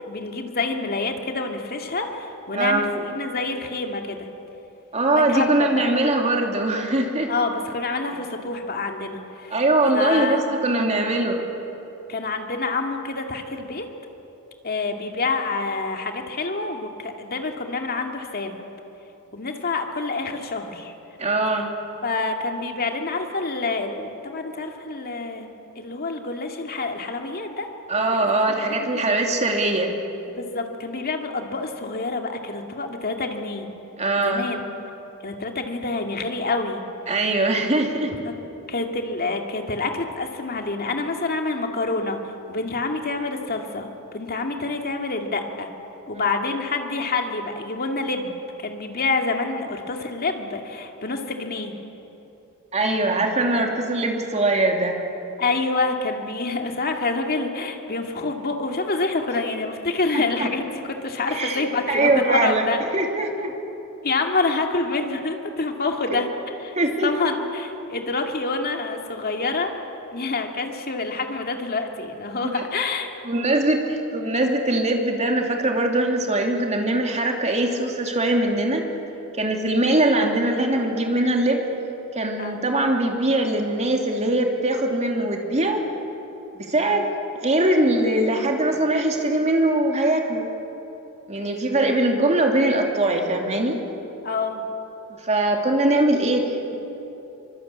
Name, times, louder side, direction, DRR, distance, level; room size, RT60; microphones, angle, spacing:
voice 1, 0.1-4.3 5.1-5.9 7.3-9.6 9.9-10.4 12.1-13.9 14.6-18.7 19.3-20.9 22.0-25.5 25.8-27.7 28.1-29.1 30.4-33.7 34.2-34.6 35.2-36.8 38.2-38.3 38.7-45.7 46.1-51.7 55.4-62.8 64.0-66.3 66.6-66.7 67.0-69.7 70.1-73.1 82.4-82.6 86.8-87.0 91.4-91.6 94.2-94.6, left 3 dB, 45° left, 4 dB, 2.3 m, -27 dB
voice 2, 2.5-2.9 4.9-7.3 9.5-11.4 21.2-21.7 27.9-29.9 34.0-34.5 37.1-38.2 46.1-46.4 52.7-55.0 60.1-60.5 61.3-62.6 62.9-63.5 66.1-66.2 66.7-67.3 72.4-72.7 73.2-78.9 79.4-81.6 82.2-85.8 86.5-87.1 87.4-90.5 91.3-93.8 95.2-96.8, right 2 dB, 30° right, 2 dB, 2.8 m, -22 dB
24.0 x 24.0 x 8.6 m, 3.0 s
head